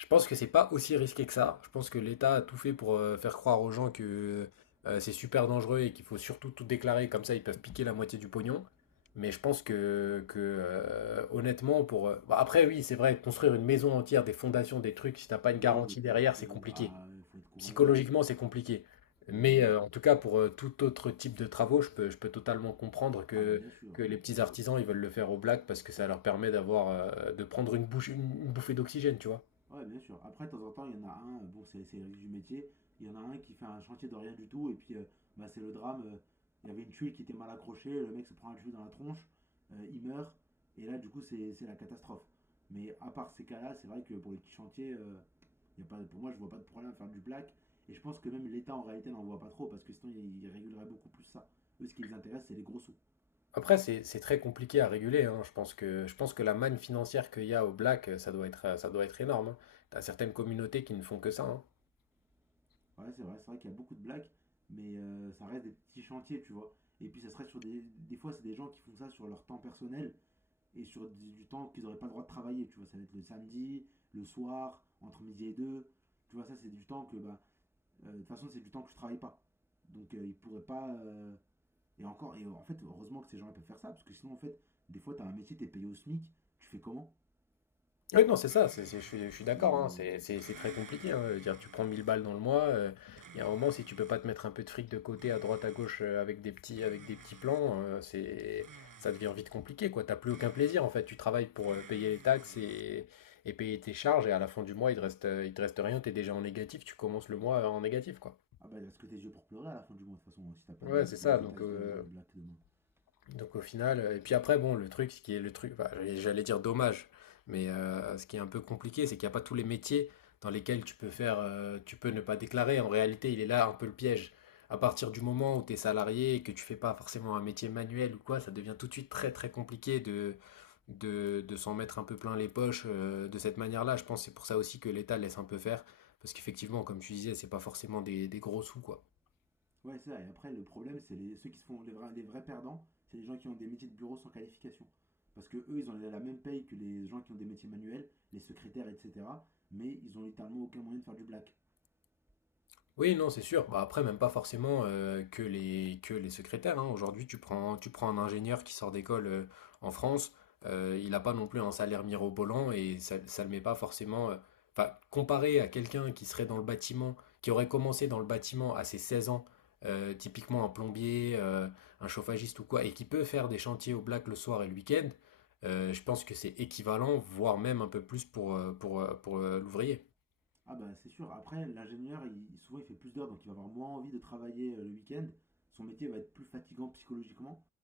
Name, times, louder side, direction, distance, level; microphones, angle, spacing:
voice 1, 0.0-4.5 4.8-8.7 9.2-16.9 17.6-18.9 19.3-23.7 24.0-29.4 53.5-61.6 88.1-108.3 110.8-112.1 113.3-136.0 136.2-139.0 153.0-160.3 160.6-164.4 164.8-169.5 169.8-175.2 175.6-180.0, left 11 dB, 70° left, 1.0 m, -33 dB
voice 2, 15.5-16.0 16.4-18.0 19.3-19.7 23.4-24.4 29.7-36.2 36.6-39.3 39.7-40.4 40.7-42.3 42.7-45.3 45.8-51.5 51.8-53.0 63.0-64.3 64.7-70.2 70.7-75.9 76.3-77.4 78.0-79.4 79.8-81.4 82.0-84.6 84.9-86.3 86.6-87.1 89.5-90.0 108.6-112.6 139.8-144.9 145.4-151.5 180.7-185.4 185.7-187.6, right 1 dB, 5° right, 0.9 m, -47 dB
Domestic sounds home sounds, 88.5-89.9 90.3-92.4 93.1-94.5 95.2-96.3 96.8-98.0 98.6-99.7 100.2-101.3 101.6-102.8, right 7 dB, 65° right, 7.0 m, -54 dB
supercardioid pair, 45°, 35 cm